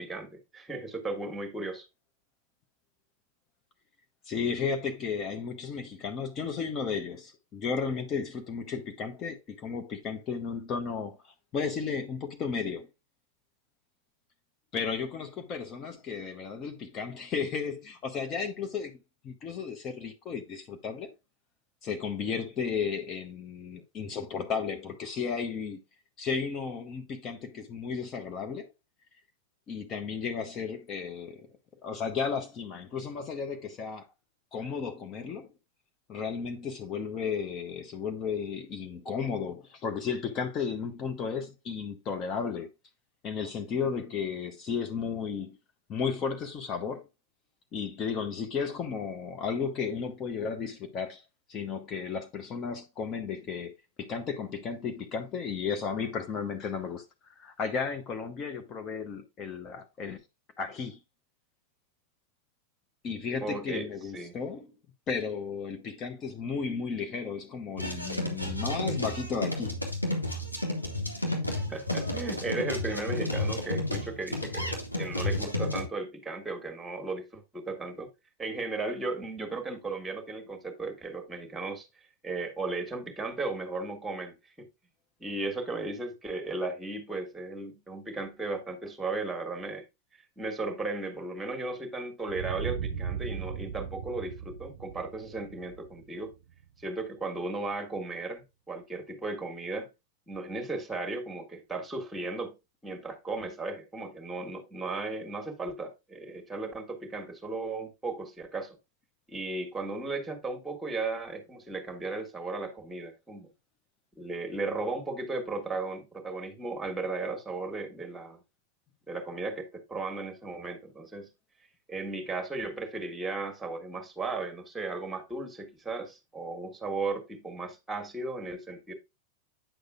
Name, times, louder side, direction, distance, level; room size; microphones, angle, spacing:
voice 1, 0.0-1.8 63.4-64.3 71.5-78.1 78.4-81.9 82.2-84.7 85.2-89.8 90.4-96.3 96.8-99.9 100.3-102.6 102.8-108.8 109.3-113.5 114.1-118.4 119.1-121.3 121.9-128.9, right 3 dB, 10° right, 1.6 m, -36 dB
voice 2, 4.2-12.9 14.7-19.0 19.2-21.1 21.8-25.8 26.2-28.7 29.7-31.5 31.8-34.1 34.5-35.5 36.1-42.7 43.2-45.6 45.9-47.0 47.7-51.2 51.5-53.7 54.0-57.0 57.4-60.2 60.6-61.0 63.0-64.7 65.1-69.8 93.3-93.4, left 6 dB, 30° left, 0.8 m, -34 dB
Ugandan song and drums, 67.8-75.8, left 1 dB, 85° left, 1.4 m, -32 dB
sound 1, 92.3-96.9, right 7 dB, 60° right, 0.4 m, -37 dB
8.9 x 6.5 x 2.4 m
figure-of-eight pair, 90°, 0 cm